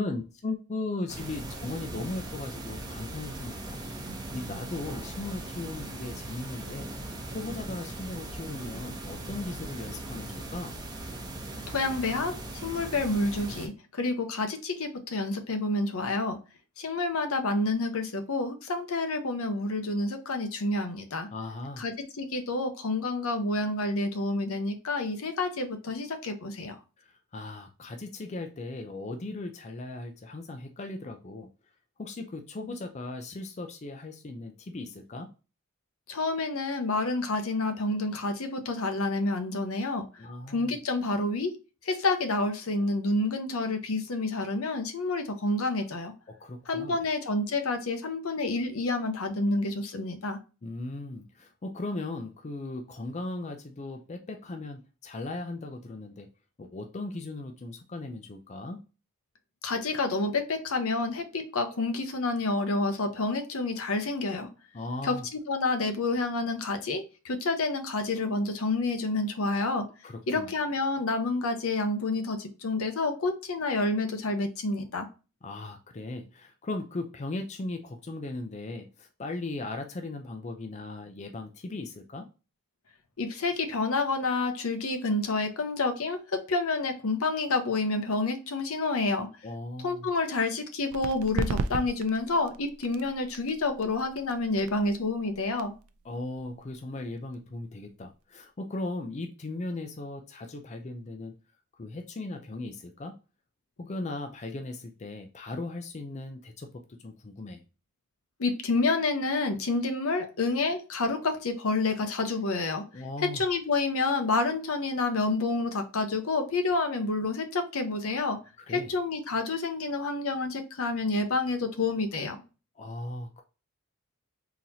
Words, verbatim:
은 친구 집이 정원이 너무 예뻐 가지고 감탄했습니다. 이 나도 식물을 키우는 게 재밌는데 초보자가 식물을 키우려면 어떤 기술을 연습하면 좋을까? 토양 배합, 식물별 물 주기, 그리고 가지치기부터 연습해보면 좋아요. 식물마다 맞는 흙을 쓰고 흙 상태를 보며 물을 주는 습관이 중요합니다. 아하, 가지치기도 건강과 모양 관리에 도움이 되니까 이 세 가지부터 시작해보세요. 아, 가지치기 할 때 어디를 잘라야 할지 항상 헷갈리더라고. 혹시 그 초보자가 실수 없이 할 수 있는 팁이 있을까? 처음에는 마른 가지나 병든 가지부터 잘라내면 안전해요. 아, 분기점 바로 위, 새싹이 나올 수 있는 눈 근처를 비스듬히 자르면 식물이 더 건강해져요. 어, 한 그렇구나. 번에 전체 가지의 삼분의 일 이하만 다듬는 게 좋습니다. 음, 어, 그러면 그 건강한 가지도 빽빽하면 잘라야 한다고 들었는데 뭐 어떤 기준으로 좀 솎아내면 좋을까? 가지가 너무 빽빽하면 햇빛과 공기 순환이 어려워서 병해충이 잘 생겨요. 아, 겹치거나 내부로 향하는 가지, 교차되는 가지를 먼저 정리해주면 좋아요. 이렇게 그렇구나. 하면 남은 가지의 양분이 더 집중돼서 꽃이나 열매도 잘 맺힙니다. 아, 그래. 그럼 그 병해충이 걱정되는데 빨리 알아차리는 방법이나 예방 팁이 있을까? 잎색이 변하거나 줄기 근처에 끈적임, 흙 표면에 곰팡이가 보이면 병해충 신호예요. 어, 통풍을 잘 시키고 물을 적당히 주면서 잎 뒷면을 주기적으로 확인하면 예방에 도움이 돼요. 어, 그게 정말 예방에 도움이 되겠다. 어, 그럼 잎 뒷면에서 자주 발견되는 그 해충이나 병이 있을까? 혹여나 발견했을 때 바로 할 수 있는 대처법도 좀 궁금해. 윗 뒷면에는 진딧물, 응애, 가루깍지 벌레가 자주 보여요. 어, 해충이 보이면 마른 천이나 면봉으로 닦아주고 필요하면 물로 세척해 보세요. 그래. 해충이 자주 생기는 환경을 체크하면 예방에도 도움이 돼요. 아,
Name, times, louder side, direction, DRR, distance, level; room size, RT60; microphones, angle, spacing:
voice 1, 0.0-3.8 4.3-6.9 7.3-10.8 21.3-21.8 27.0-31.5 32.0-35.3 40.2-40.7 46.3-47.0 50.6-56.3 56.6-58.8 64.7-65.3 70.0-70.5 75.4-82.3 89.4-90.1 96.0-101.4 101.8-103.1 103.8-107.6 112.9-113.4 118.3-118.4 118.7-118.9 122.8-123.4, left 2 dB, 30° left, 5 dB, 0.4 m, -37 dB
sound 1, 1.1-13.7, right 2 dB, 20° right, 0.8 m, -39 dB
voice 2, 11.7-16.4 16.8-21.3 21.8-26.8 36.1-40.1 40.5-41.5 41.8-46.1 46.7-50.4 59.6-64.5 65.0-69.9 70.3-75.1 83.2-89.3 89.8-95.7 108.4-112.8 113.2-118.4 118.7-122.4, left 3 dB, 75° left, 7 dB, 0.8 m, -29 dB
sound 2, 90.9-98.2, right 3 dB, 75° right, 0.4 m, -37 dB
3.9 x 2.9 x 2.7 m, 0.32 s
head